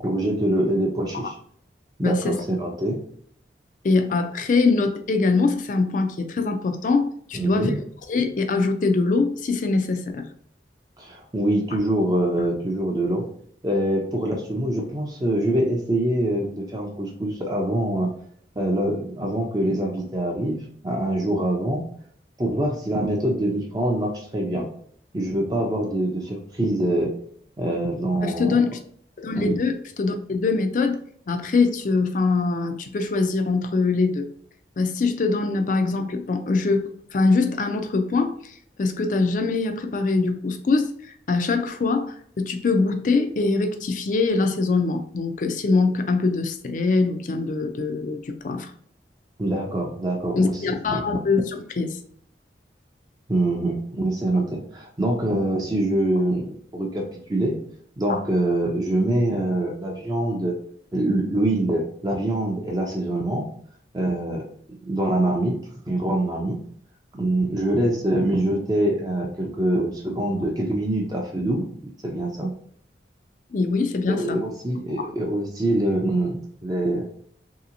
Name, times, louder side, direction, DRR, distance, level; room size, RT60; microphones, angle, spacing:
voice 1, 0.0-1.3 2.0-3.0 7.3-7.8 11.0-13.2 13.6-18.1 18.6-20.6 20.8-21.8 22.4-24.7 25.1-27.1 27.6-28.5 29.4-29.5 49.4-50.6 50.9-51.0 53.3-57.6 58.0-60.5 60.9-63.5 63.9-64.5 64.8-65.5 65.9-66.6 67.1-71.7 72.0-72.5 74.1-77.1, right 1 dB, 20° right, -1 dB, 0.4 m, -24 dB
voice 2, 2.0-2.4 3.8-7.7 8.1-10.2 28.2-28.8 29.2-31.0 31.3-34.3 34.8-48.7 50.4-52.0 58.1-58.2 73.5-74.4 75.0-75.1, left 3 dB, 45° left, 6 dB, 0.4 m, -23 dB
3.2 x 2.8 x 2.5 m, 0.62 s
head